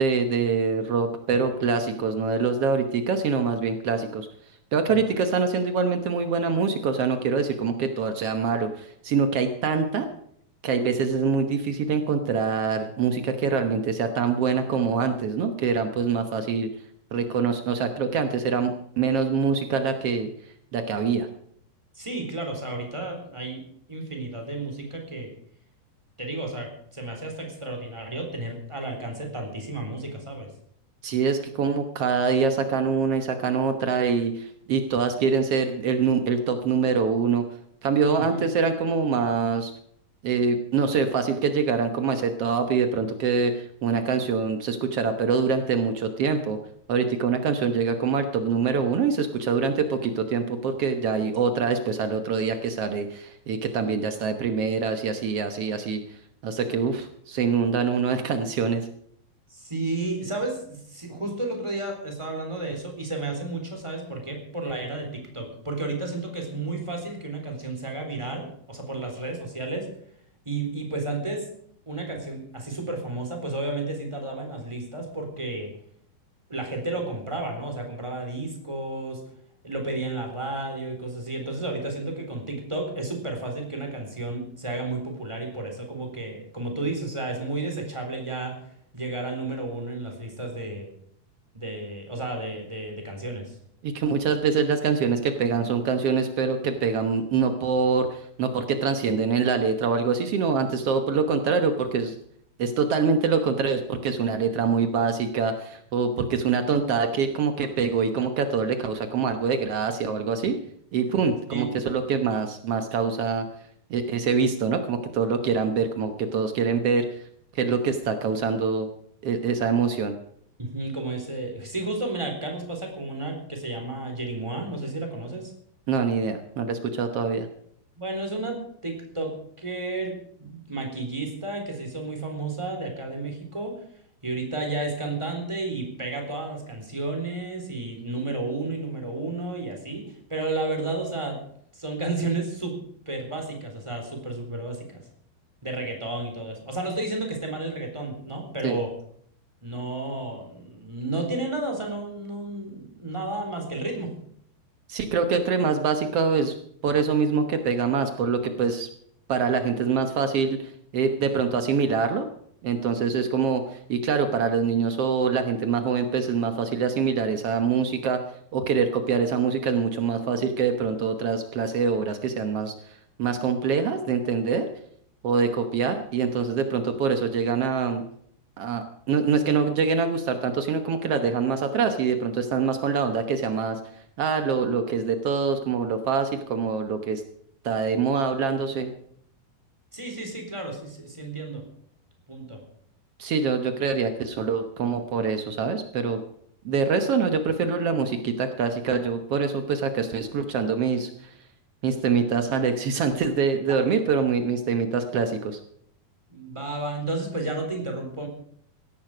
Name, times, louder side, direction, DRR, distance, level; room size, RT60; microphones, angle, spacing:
voice 1, 0.0-4.3 4.7-10.1 10.6-16.7 17.1-20.3 20.7-21.3 31.0-37.5 37.8-39.7 40.2-46.6 46.9-56.2 56.4-58.9 93.8-102.1 102.6-110.6 110.9-113.5 113.9-117.2 117.5-118.9 119.2-120.1 125.9-127.5 148.6-148.8 154.9-156.5 156.8-158.9 159.3-162.3 162.6-168.2 168.5-174.7 175.2-178.0 178.6-183.8 184.2-187.2 187.6-188.9 193.2-196.2 196.6-201.3 201.8-205.6, right 5 dB, 85° right, 7 dB, 1.3 m, -25 dB
voice 2, 21.9-23.6 23.9-25.3 26.2-30.5 38.0-38.4 59.5-69.9 70.4-71.5 71.8-75.7 76.5-79.2 79.6-88.6 88.9-90.9 91.5-93.5 111.5-111.7 120.6-125.5 128.0-133.7 134.2-141.4 141.7-142.8 143.0-145.0 145.6-148.9 149.6-154.1 189.9-191.6 192.3-192.6 203.7-203.8 206.3-208.3, right 2 dB, 10° right, 3 dB, 3.5 m, -32 dB
17.0 x 13.5 x 5.0 m, 0.65 s
omnidirectional pair, 4.5 m